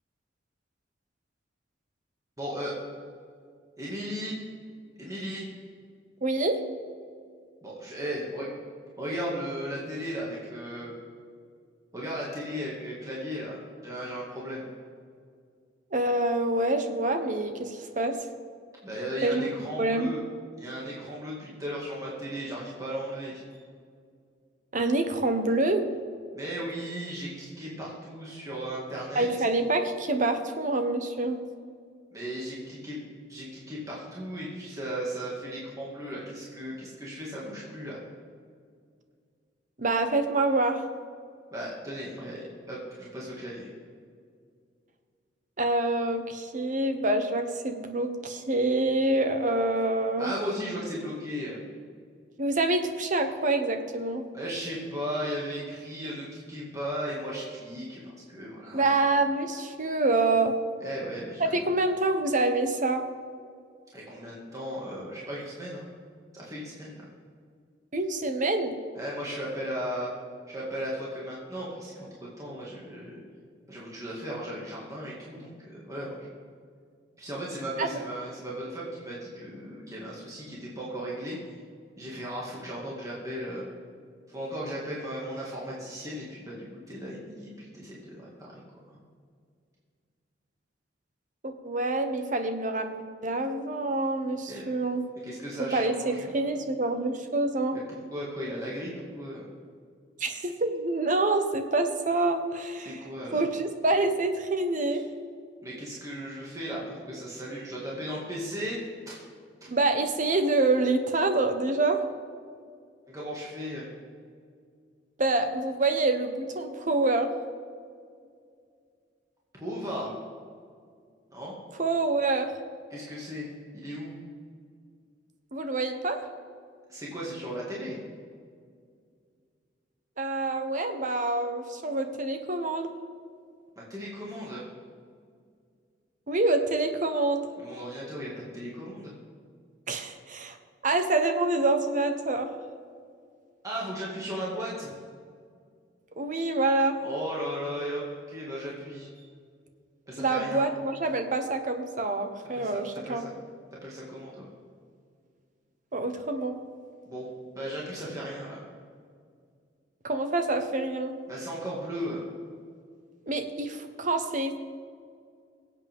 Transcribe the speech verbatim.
Bon, euh, Émilie, Émilie. Oui, Bon, je- eh, re- regarde le- la télé là avec le, regarde la télé avec le clavier là. J'ai un, j'ai un problème. euh, ouais, je vois, mais qu'est-ce qui se passe? Bah, il y, a y a Quel un genre de écran problème? bleu. Il y a un écran bleu depuis tout à l'heure sur ma télé. J'arrive pas à l'enlever. Un écran bleu? Mais oui, j'ai cliqué partout sur Ah, il Internet. fallait pas cliquer partout, hein, monsieur. Mais j'ai cliqué, j'ai cliqué partout et puis ça, ça a fait l'écran bleu là. Qu'est-ce que, qu'est-ce que je fais? Ça bouge plus là. Bah, faites-moi voir. Bah, tenez, ouais, hop, je vous passe au clavier. Euh, ok, bah, je vois que c'est bloqué. Euh, Ah, moi aussi, je vois que c'est bloqué. Vous avez touché à quoi exactement? Bah, je sais pas, il y avait écrit euh, ne cliquez pas et moi je clique parce que voilà. Bah, monsieur, euh, Eh ouais, bah, j'ai ça fait un. combien de temps que vous avez ça? Et combien de temps? Euh, je sais pas, une semaine, hein? Ça fait une semaine là. Une semaine? Eh, moi je suis appel à. Je suis appel à toi que maintenant parce qu'entre-temps, moi j'avais j'avais autre chose à faire, hein. J'avais le jardin et tout, donc euh, voilà, moi je. Puis en fait, c'est ma, c'est ma, c'est ma bonne femme qui m'a dit que qu'il y avait un souci qui était pas encore réglé. J'ai fait, ah, faut que j'ai encore que j'appelle. euh, Faut encore que j'appelle ma- mon informaticienne et puis bah du coup t'es là, Émilie, et puis t'essayes de réparer quoi. Ouais, mais il fallait me le rappeler avant, Et, monsieur. et qu'est-ce que Faut ça pas laisser change? traîner ce genre de choses, Mais hein. pourquoi quoi? Il a la grippe ou quoi? Non, c'est pas ça. C'est quoi Faut alors? juste pas laisser traîner. Mais qu'est-ce que je fais là pour que ça s'allume? Je dois taper dans le P C? Bah, essayez de l'éteindre déjà. Mais comment je fais? euh Bah, vous voyez le bouton power. Power? Non? Power. Qu'est-ce que c'est? Il est où? Vous le voyez pas? C'est quoi? C'est sur la télé? Euh, ouais, bah, sur votre télécommande. Ma télécommande? Oui, votre télécommande. Mais mon ordinateur il a pas de télécommande. Ah, ça dépend des ordinateurs. Ah, faut que j'appuie sur la boîte? Oui, voilà. Oh là là, et hop, ok, bah j'appuie. Bah ça fait La rien. boîte, moi, je l'appelle pas ça comme ça. Après, T'appelles ça, euh, t'appelles chacun ça, t'appelles ça comment toi? autrement. Bon, bah j'appuie, ça fait rien là. Comment ça, ça fait rien? Bah c'est encore bleu. Mais il faut, quand c'est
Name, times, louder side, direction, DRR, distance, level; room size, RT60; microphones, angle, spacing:
voice 1, 2.4-2.8 3.8-4.4 5.0-5.5 7.6-8.5 9.0-10.9 11.9-14.7 18.8-20.2 20.6-23.6 26.3-29.3 32.1-33.0 33.3-38.0 41.5-43.7 50.2-51.6 54.3-58.9 60.8-61.6 63.9-65.9 66.3-67.1 68.9-70.1 70.5-73.2 73.7-76.3 77.2-81.4 82.0-83.6 84.3-88.6 94.5-94.7 95.2-96.2 97.7-99.5 102.9-103.4 105.6-108.8 109.1-109.2 109.6-109.7 113.1-113.9 119.5-120.1 121.3-121.6 122.9-123.5 123.7-124.1 126.9-128.0 133.8-134.6 137.6-139.1 143.6-144.9 147.0-149.3 150.1-150.6 152.5-152.7 153.0-153.3 153.7-154.5 157.1-158.6 161.3-162.3, equal, 20° right, -5 dB, 2.2 m, -36 dB
voice 2, 6.2-6.6 15.9-18.2 19.2-19.5 19.8-20.1 24.7-25.8 29.1-31.4 39.8-40.8 45.6-50.3 52.4-54.3 58.7-60.5 61.5-63.0 67.9-68.8 77.8-78.0 91.4-95.0 95.7-97.8 100.2-103.0 103.3-105.0 109.7-112.0 115.2-117.3 121.8-122.5 125.5-126.2 130.2-132.9 136.3-137.5 139.9-140.6 140.8-142.5 146.2-147.0 150.2-153.2 155.9-156.6 160.0-161.1 163.3-164.6, right 2 dB, 45° right, 7 dB, 1.1 m, -26 dB
22.5 x 8.2 x 3.7 m, 2.2 s
head